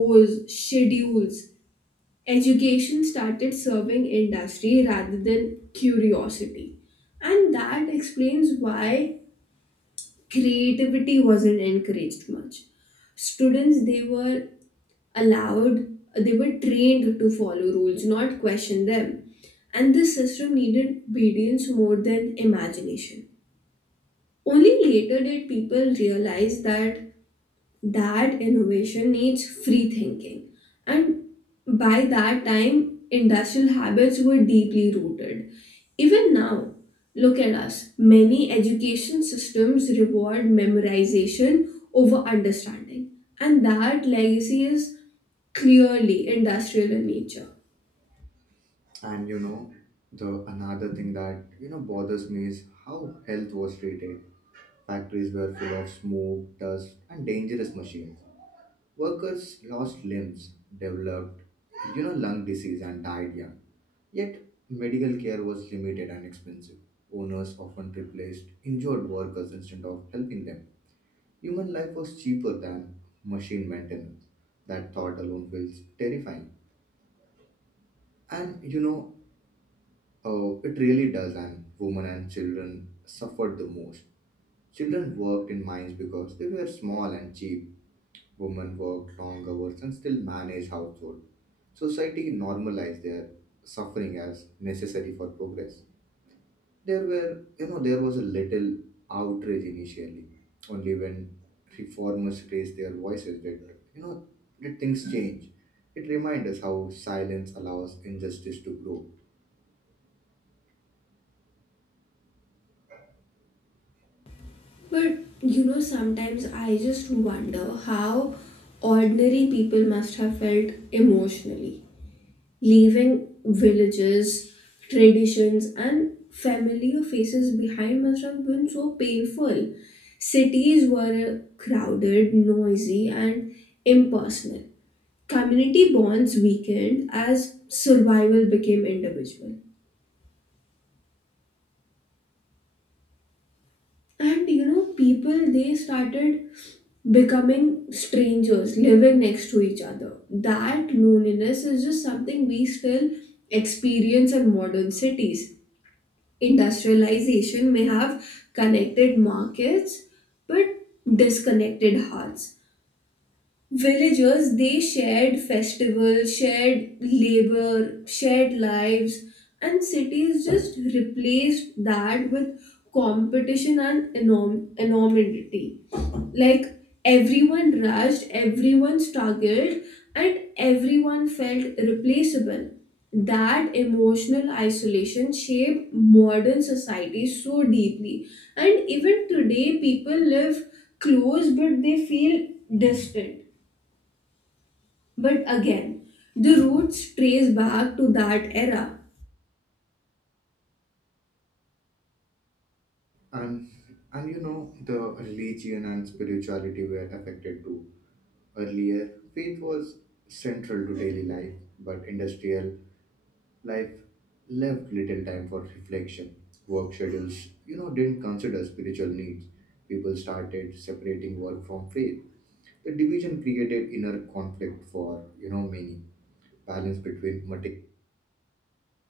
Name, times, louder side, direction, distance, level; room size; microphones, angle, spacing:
voice 1, 0.0-1.4 2.3-6.7 7.2-9.1 10.3-12.5 13.2-14.5 15.1-15.9 16.1-19.2 19.7-23.2 24.5-27.0 27.8-30.4 30.9-31.2 31.7-35.4 36.0-36.7 37.1-43.0 43.4-44.9 45.5-47.5 114.9-115.2 115.4-118.5 118.8-121.7 122.6-124.4 124.9-129.7 130.2-133.5 133.9-134.6 135.3-139.5 144.2-146.7 147.0-153.1 153.5-155.4 156.4-160.0 160.5-160.8 161.1-162.5 163.7-169.2 169.6-172.5 172.9-176.7 177.0-182.7 183.1-190.6 191.0-193.4 195.2-195.9 196.4-198.9, left 2 dB, 30° left, 0.4 m, -21 dB
voice 2, 48.9-49.8 50.1-54.2 54.5-58.7 59.0-61.3 61.7-63.5 64.1-64.4 64.7-66.8 67.1-70.6 71.4-72.9 73.2-74.1 74.7-76.5 78.3-79.1 80.2-82.8 83.1-84.0 84.7-87.6 88.4-91.2 91.8-93.3 93.6-95.8 96.9-98.8 99.1-100.3 100.6-101.3 101.7-104.2 104.6-105.4 106.0-109.0 112.9-113.1 203.3-203.6 204.1-207.8 208.5-209.1 209.4-209.9 210.3-212.7 213.6-213.9 214.5-216.3 216.7-219.4 219.9-222.2 222.8-226.0 226.7-227.7, right 3 dB, 45° right, 0.3 m, -31 dB
2.3 x 2.3 x 2.4 m
head